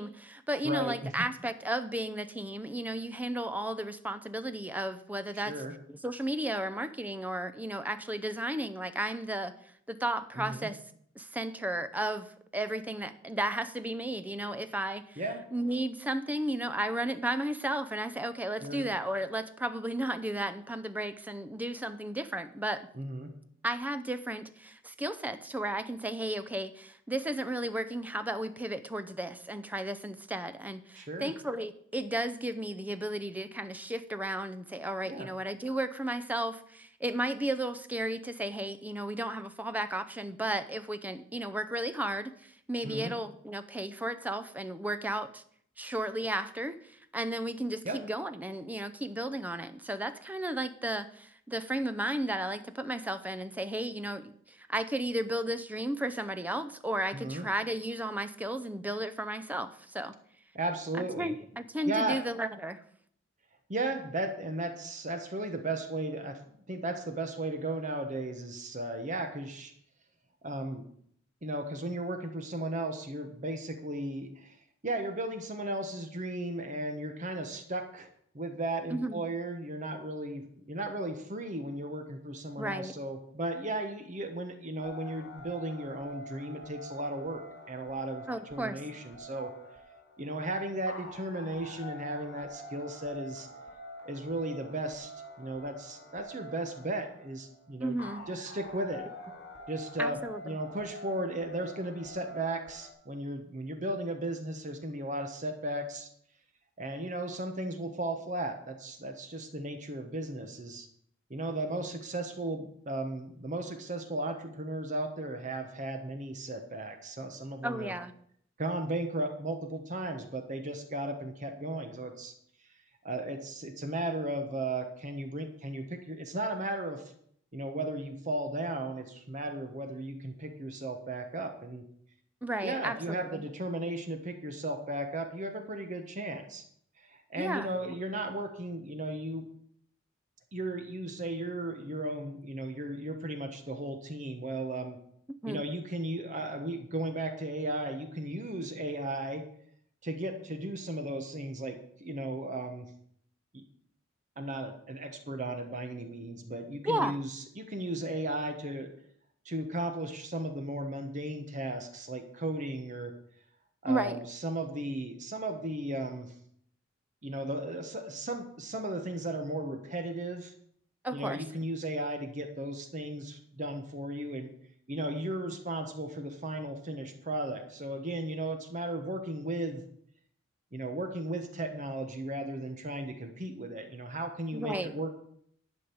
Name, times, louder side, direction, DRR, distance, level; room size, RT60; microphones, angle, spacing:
voice 1, 0.0-5.6 5.9-9.5 9.9-10.8 11.2-15.2 15.5-22.9 23.6-45.4 45.8-60.1 61.2-62.8 78.9-79.2 82.6-82.9 88.3-88.8 97.8-98.2 100.0-100.6 117.6-118.1 132.4-133.4 137.4-137.7 145.3-145.6 156.8-157.2 163.9-164.2 171.0-171.4 184.5-184.9, right 1 dB, 10° right, 11 dB, 0.6 m, -34 dB
voice 2, 0.6-1.1 5.4-5.7 10.4-10.7 15.2-15.4 18.6-18.9 22.9-23.3 31.0-31.3 35.0-35.3 42.8-43.1 47.8-48.0 57.1-57.4 60.5-61.3 61.8-62.2 63.7-66.4 66.7-69.7 70.4-70.8 71.4-74.5 74.8-78.1 78.3-89.5 90.2-93.5 94.0-95.1 95.4-98.0 98.3-99.1 99.7-100.2 100.4-106.1 106.8-110.9 111.3-117.9 118.6-122.3 123.0-127.0 127.5-131.8 132.6-136.6 137.0-139.5 140.5-145.0 145.4-149.4 150.0-152.9 153.5-153.6 154.4-158.9 159.4-163.1 163.8-166.3 167.2-170.5 171.1-174.5 174.9-179.8 180.7-185.1, right 1 dB, 40° right, 6 dB, 1.3 m, -35 dB
Chopper Synth Auto Focus, 84.8-102.9, equal, 55° left, 3.8 m, -47 dB
11.5 x 5.1 x 8.6 m, 0.65 s
head